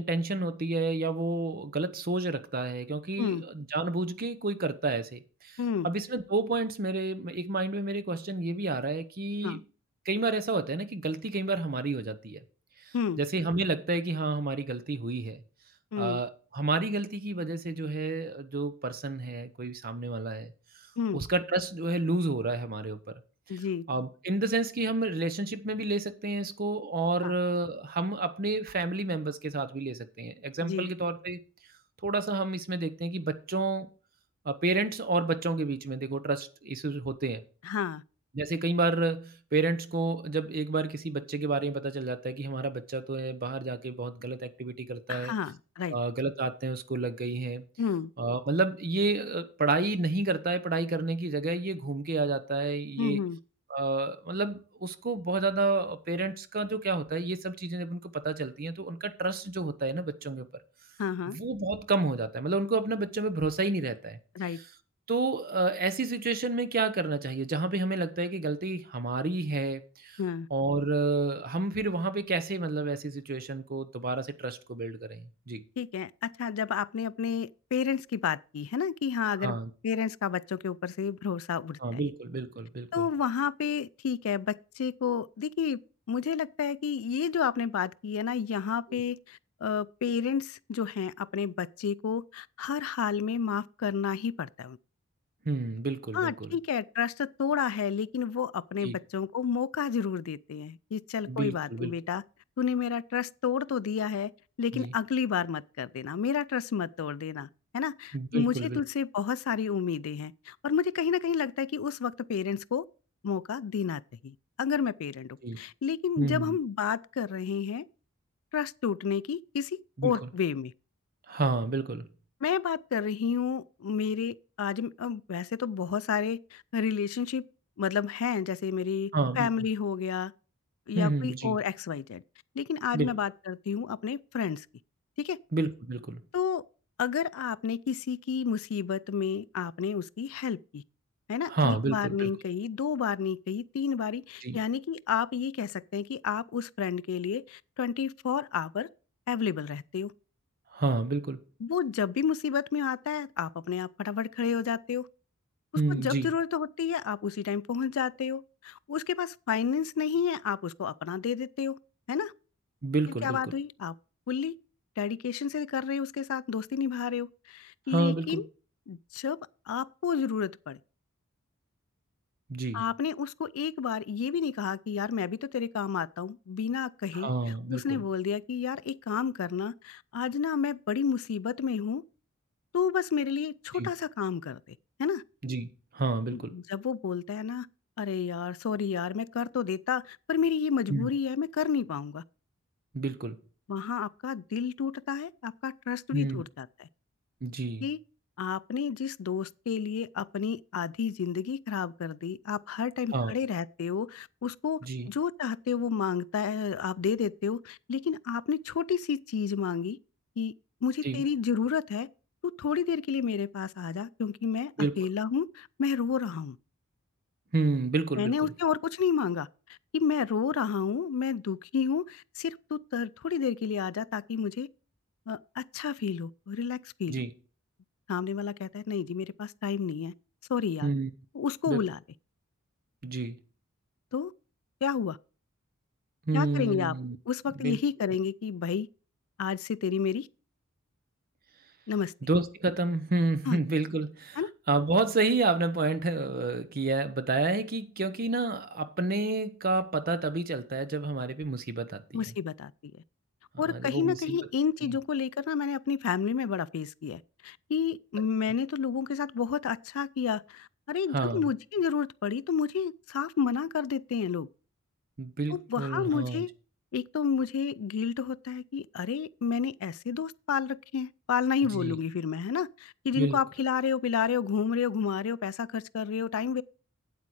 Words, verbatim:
Tension होती है या वो गलत सोच रखता है क्योंकि हुँ, जानबूझ के कोई करता है ऐसे। हुँ, अब इसमें दो पॉइंट्स मेरे एक माइंड में मेरे क्वेश्चन ये भी आ रहा है कि हाँ, कई बार ऐसा होता है ना कि गलती कई बार हमारी हो जाती है। हुँ, जैसे हमें लगता है कि हाँ, हमारी गलती हुई है। हुँ, अ, हमारी गलती की वजह से जो है, जो पर्सन है, कोई सामने वाला है, हुँ, उसका ट्रस्ट जो है लूज़ हो रहा है हमारे ऊपर। जी, अब इन द सेंस कि हम रिलेशनशिप में भी ले सकते हैं इसको और हाँ, हम अपने फैमिली मेंबर्स के साथ भी ले सकते हैं। एग्ज़ाम्पल जी, के तौर पे थोड़ा-सा हम इसमें देखते हैं कि बच्चों अ, पेरेंट्स और बच्चों के बीच में देखो ट्रस्ट इश्यूज़ होते हैं। हाँ, जैसे कई बार पेरेंट्स को जब एक बार किसी बच्चे के बारे में पता चल जाता है कि हमारा बच्चा तो है बाहर जाके बहुत गलत एक्टिविटी करता है, हाँ, राइट, अ, गलत आदतें उसको लग गई हैं, हुँ, अ, मतलब ये अ, पढ़ाई नहीं करता है, पढ़ाई करने की जगह ये घूम के आ जाता है, हुँ, ये हुँ, अ, मतलब उसको बहुत ज़्यादा पेरेंट्स का जो क्या होता है, ये सब चीज़ें जब उनको पता चलती हैं तो उनका ट्रस्ट जो होता है ना बच्चों के ऊपर, हाँ, हाँ, वो बहुत कम हो जाता है, मतलब उनको अपने बच्चों पे भरोसा ही नहीं रहता है। राइट, तो अ, ऐसी सिचुएशन में क्या करना चाहिए? जहाँ पे हमें लगता है कि गलती हमारी है हाँ, और अ, हम फिर वहाँ पे कैसे मतलब ऐसी सिचुएशन को दोबारा से ट्रस्ट को बिल्ड करें? जी। ठीक है। अच्छा जब आपने अपने पेरेंट्स की बात की, है ना? कि हाँ, अगर हाँ, पेरेंट्स का बच्चों के ऊपर से भरोसा उठ हाँ, जाए, बिल्कुल, बिल्कुल, तो बिल्कुल। वहाँ पे ठीक है, बच्चे को देखिए, मुझे लगता है कि ये जो आपने बात की है ना, यहाँ पे अ, पेरेंट्स जो हैं, अपने बच्चे को हर हाल में माफ़ करना ही पड़ता है उनको। हुँ, बिल्कुल, हाँ, बिल्कुल। ठीक है, ट्रस्ट तोड़ा है, लेकिन वो अपने जी, बच्चों को मौका ज़रूर देते हैं कि चल कोई बात बिल्कुल, नहीं बिल्कुल। बेटा, तूने मेरा ट्रस्ट तोड़ तो दिया है, लेकिन जी, अगली बार मत कर देना, मेरा ट्रस्ट मत तोड़ देना, है ना? बिल्कुल, मुझे बिल्कुल। तुझसे बहुत सारी उम्मीदें हैं और मुझे कहीं न कहीं लगता है कि उस वक़्त पेरेंट्स को मौका देना चाहिए, अगर मैं पेरेंट हूँ। जी। लेकिन जब हुँ, हम बात कर रहे हैं ट्रस्ट टूटने की किसी और बिल्कुल। वे में, हाँ, बिल्कुल। मैं बात कर रही हूँ मेरे आज अ, वैसे तो बहुत सारे रिलेशनशिप मतलब हैं जैसे मेरी हाँ, बिल्कुल। फैमिली हो गया हुँ, या कोई हुँ, जी, और एक्स वाई जेड। लेकिन आज मैं बिल्कुल, बात करती हूँ अपने फ्रेंड्स की, ठीक है? बिल्कुल, बिल्कुल। तो अगर आपने किसी की मुसीबत में आपने उसकी हेल्प की, है ना? हाँ, एक बार बिल्कुल, नहीं बिल्कुल। कही, दो बार नहीं कही, तीन बारी जी, यानी कि आप ये कह सकते हैं कि आप उस फ्रेंड के लिए ट्वेंटी फ़ोर आवर अवेलेबल रहते हो। हाँ, बिल्कुल। वो जब भी मुसीबत में आता है, आप अपने आप फटाफट खड़े हो जाते हो। उसको हुँ, जब जी। ज़रूरत होती है, आप उसी टाइम पहुँच जाते हो। उसके पास फाइनेंस नहीं है, आप उसको अपना दे देते हो, है ना? फिर बिल्कुल, क्या बात बिल्कुल। हुई? आप फुल्ली डेडिकेशन से कर रहे हो उसके साथ, दोस्ती निभा रहे हो। हाँ, लेकिन बिल्कुल। जब आपको ज़रूरत पड़े, जी। आपने उसको एक बार ये भी नहीं कहा कि यार मैं भी तो तेरे काम आता हूँ, बिना कहे हाँ, उसने बिल्कुल। बोल दिया कि यार एक काम करना, आज ना मैं बड़ी मुसीबत में हूँ, तू बस मेरे लिए जी, छोटा-सा काम कर दे, है ना? जी। हाँ, बिल्कुल। जब वो बोलता है ना, "अरे यार, सॉरी यार, मैं कर तो देता, पर मेरी ये हुँ, मजबूरी है, मैं कर नहीं पाऊँगा।" बिल्कुल। वहाँ आपका दिल टूटता है, आपका ट्रस्ट भी हुँ, टूट जाता है जी। कि आपने जिस दोस्त के लिए अपनी आधी ज़िंदगी खराब कर दी, आप हर टाइम हाँ, खड़े रहते हो, उसको जी। जो चाहते हो वो माँगता है, आप दे देते हो, लेकिन आपने छोटी-सी चीज़ माँगी कि मुझे जी, तेरी ज़रूरत है, तू थोड़ी देर के लिए मेरे पास आ जा क्योंकि मैं बिल्कुल। अकेला हूँ, मैं रो रहा हूँ। हुँ, बिल्कुल, मैंने बिल्कुल। उससे और कुछ नहीं माँगा कि मैं रो रहा हूँ, मैं दुखी हूँ, सिर्फ़ तू त थोड़ी देर के लिए आ जा ताकि मुझे अ, अच्छा फ़ील हो, रिलैक्स फ़ील जी। हो। सामने वाला कहता है, "नहीं जी, मेरे पास टाइम नहीं है, सॉरी यार।" हुँ, उसको बुला बिल्कुल। ले। जी। तो क्या हुआ? क्या करेंगे आप? हुँ, उस वक़्त यही बिल्कुल। करेंगे कि भई, आज से तेरी मेरी नमस्ते। दोस्ती खत्म हाँ, हुँ, बिल्कुल। है ना? अ, बहुत सही आपने पॉइंट अ, किया है बताया है कि क्योंकि ना अपने का पता तभी चलता है जब हमारे पे मुसीबत आती है। मुसीबत आती है। और हाँ, जब वो कहीं न कहीं मुसीबत इन जी, चीज़ों को लेकर ना मैंने अपनी फैमिली में बड़ा फेस किया है, कि अच्छा। मैंने तो लोगों के साथ बहुत अच्छा किया। अरे! जब हाँ, मुझे ज़रूरत पड़ी तो मुझे साफ मना कर देते हैं लोग। तो वहाँ बिल्कुल, हाँ मुझे जी। एक तो मुझे गिल्ट होता है कि अरे! मैंने ऐसे दोस्त पाल रखे हैं, पालना ही जी, बोलूँगी फिर मैं, है ना? कि जिनको आप बिल्कुल। खिला रहे हो, पिला रहे हो, घूम रहे हो, घुमा रहे हो, पैसा खर्च कर रहे हो, टाइम वे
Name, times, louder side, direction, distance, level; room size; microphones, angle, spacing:
voice 1, 0.0-5.6 5.8-9.6 10.1-12.4 13.2-15.4 16.0-20.5 21.1-23.0 23.9-31.4 32.0-33.9 34.4-37.4 38.3-45.3 45.9-47.6 48.2-53.2 53.7-60.5 61.3-64.2 65.1-70.2 70.5-75.6 79.4-79.7 81.8-83.0 88.9-89.0 95.5-96.5 98.8-99.0 101.3-101.9 104.7-104.9 108.1-108.8 115.4-115.6 116.2-116.6 120.0-120.1 121.3-122.1 129.1-129.5 130.9-131.6 132.9-133.1 135.5-136.2 141.5-142.3 144.4-144.6 150.7-151.4 155.8-156.3 162.8-163.5 167.9-168.4 172.5-172.8 177.1-178.0 183.7-183.9 185.4-185.7 185.9-186.5 190.9-191.1 192.9-193.4 196.1-196.4 197.4-197.9 203.1-203.3 204.8-205.1 211.0-211.2 214.8-214.9 217.5-218.3 227.1-227.3 230.8-231.1 231.7-231.8 233.0-233.4 236.3-237.2 237.6-237.8 242.2-244.4 244.7-252.0 253.7-254.4 261.1-261.4 265.2-266.4 271.7-272.0 273.2-273.4, right 3 dB, 45° right, 0.8 m, -30 dB
voice 2, 5.6-5.9 9.4-9.6 12.9-13.2 15.9-16.2 21.0-21.2 23.5-23.8 27.2-27.3 30.6-30.9 37.6-38.0 45.1-46.0 47.8-48.1 53.0-53.4 61.0-61.4 64.4-64.6 70.2-70.5 75.8-79.6 79.8-82.1 82.9-85.8 86.1-94.8 96.1-102.2 102.6-104.3 104.6-107.5 107.7-112.8 113.2-117.9 118.5-120.7 122.4-127.5 127.8-130.3 130.9-132.2 132.6-134.7 135.2-135.4 136.3-136.6 137.0-140.8 141.3-148.9 149.3-150.1 151.6-155.1 155.9-161.8 162.1-162.3 163.2-163.9 164.3-164.5 165.0-168.4 168.9-169.4 169.7-170.8 172.7-177.3 177.7-182.0 182.7-185.2 186.3-187.7 188.0-192.2 193.7-196.9 197.8-198.0 198.4-204.8 205.1-210.0 210.4-210.5 210.8-212.1 212.6-216.6 218.2-219.5 219.9-224.7 225.3-227.2 228.1-230.1 230.5-230.9 231.3-232.0 234.1-234.3 234.8-235.2 236.3-236.9 237.3-238.9 239.4-240.3 241.9-242.1 243.5-243.6 244.4-244.5 252.1-252.9 253.6-264.5 265.5-266.5 266.9-276.6, left 7 dB, 80° left, 0.4 m, -30 dB
8.6 x 8.2 x 4.8 m
head